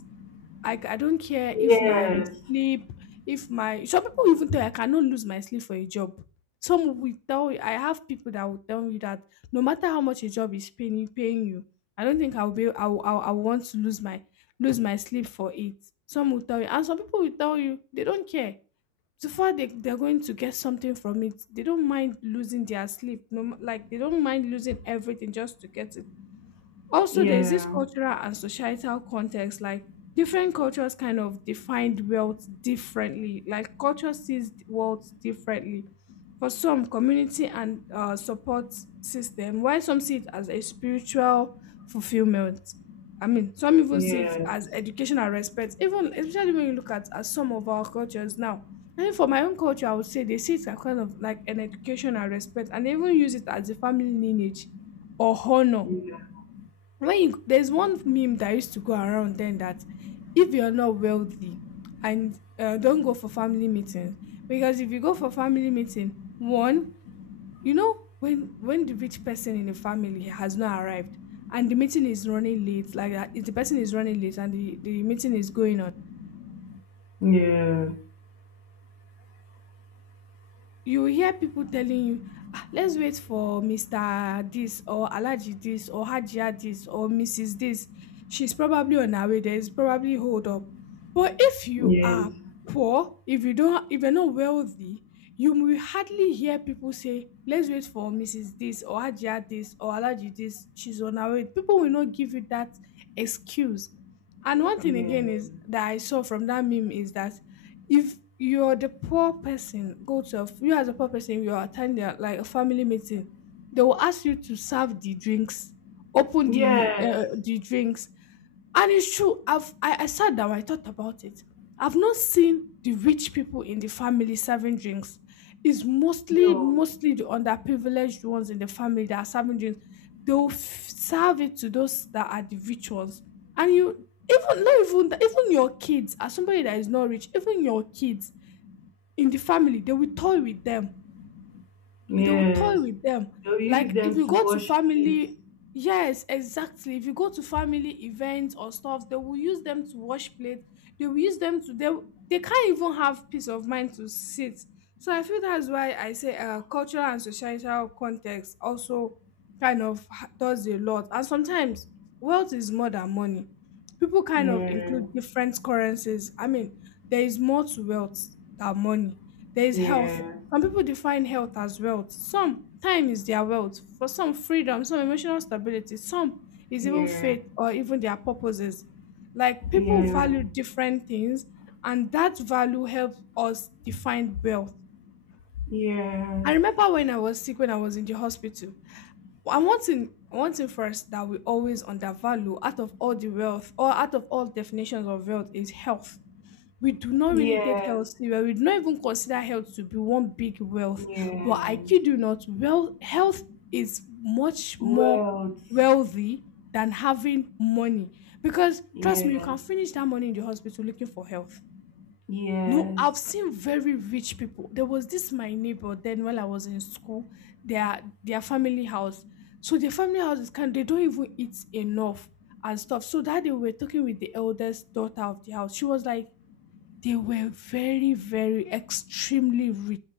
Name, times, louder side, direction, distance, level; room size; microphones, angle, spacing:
voice 1, 0.6-2.8 3.3-6.1 6.6-9.2 9.5-11.6 12.0-14.2 14.6-15.7 16.1-18.5 19.2-26.0 26.9-29.8 30.1-35.0 35.2-35.8 36.4-38.6 39.0-41.5 41.9-42.6 43.2-48.6 49.0-54.6 55.2-55.9 57.0-59.7 60.4-61.6 62.0-64.1 64.5-66.1 66.4-66.8 67.6-67.9 68.2-71.1 71.5-75.9 80.9-82.2 82.5-87.8 88.3-90.6 91.2-92.3 92.7-95.0 95.4-102.7 103.2-103.9 104.4-107.3 107.9-108.1 108.4-113.2 113.7-115.6 116.1-118.0 118.7-121.3 121.8-125.1 125.6-129.7 130.3-133.2 133.6-134.0 134.3-138.2 139.2-140.9 142.2-143.3 143.7-144.4 144.7-145.3 145.7-150.6 151.0-152.0 152.3-154.5 155.1-159.1 159.6-161.8 162.2-163.4 164.0-166.7 167.1-168.3 168.6-169.1 169.6-170.1 170.5-172.6 172.8-173.7 174.0-176.3 176.7-178.8 179.3-181.4 181.8-183.6 183.9-184.7 186.4-189.1 189.5-196.1 196.8-203.4 203.7-205.2 205.7-206.4 206.7-208.1 208.4-211.5 212.7-217.2 217.6-219.1 219.6-221.5 221.7-222.2 222.6-226.2 227.0-230.0, left 13 dB, 70° left, 1.8 m, -26 dB
voice 2, 1.5-2.3 27.1-27.8 43.9-44.5 55.8-56.0 70.2-70.3 75.0-75.1 77.2-77.9 91.8-92.3 104.8-105.6 116.5-117.2 126.4-126.8 142.1-142.8 143.5-144.7 145.0-145.1 164.4-165.1 169.7-170.4 176.8-177.4 179.7-180.5 185.7-186.5 197.3-198.0 201.0-201.9 204.8-205.5 209.0-209.5 212.3-213.0, left 5 dB, 55° left, 2.5 m, -25 dB
13.0 x 8.8 x 8.6 m
omnidirectional pair, 4.2 m